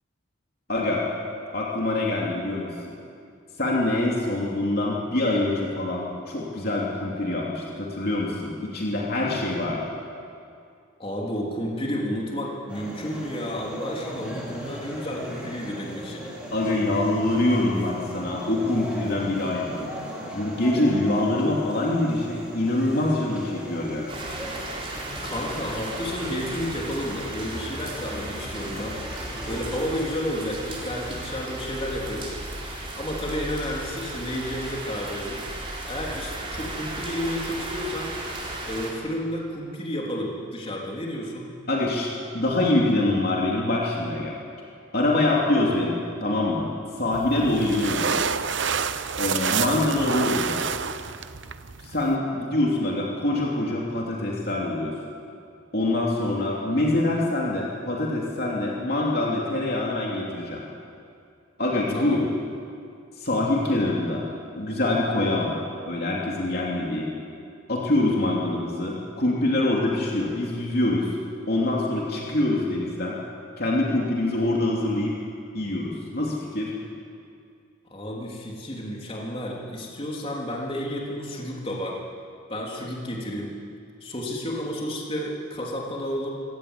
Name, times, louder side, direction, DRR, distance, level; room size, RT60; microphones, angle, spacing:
voice 1, 0.7-1.1 1.5-3.0 3.6-9.9 16.5-24.1 41.7-44.3 44.9-46.7 47.0-48.1 49.2-50.6 51.8-54.9 55.7-60.6 61.6-62.3 63.2-64.2 64.6-65.6 65.9-67.1 67.7-71.1 71.5-73.2 73.6-75.1 75.5-76.7, left 2 dB, 50° left, -3 dB, 3.0 m, -25 dB
voice 2, 11.0-16.3 25.2-29.0 29.5-32.3 33.0-35.4 35.8-38.1 38.7-41.5 47.4-47.6 61.9-62.3 77.9-82.0 82.5-83.5 84.0-86.3, equal, 25° left, -2 dB, 3.6 m, -31 dB
sound 1, 12.7-29.9, equal, 5° right, 4.8 m, -39 dB
sound 2, 24.1-38.9, right 1 dB, 25° right, 4.0 m, -35 dB
sound 3, 47.1-52.1, right 6 dB, 55° right, 0.8 m, -28 dB
26.0 x 17.5 x 8.4 m, 2.4 s
head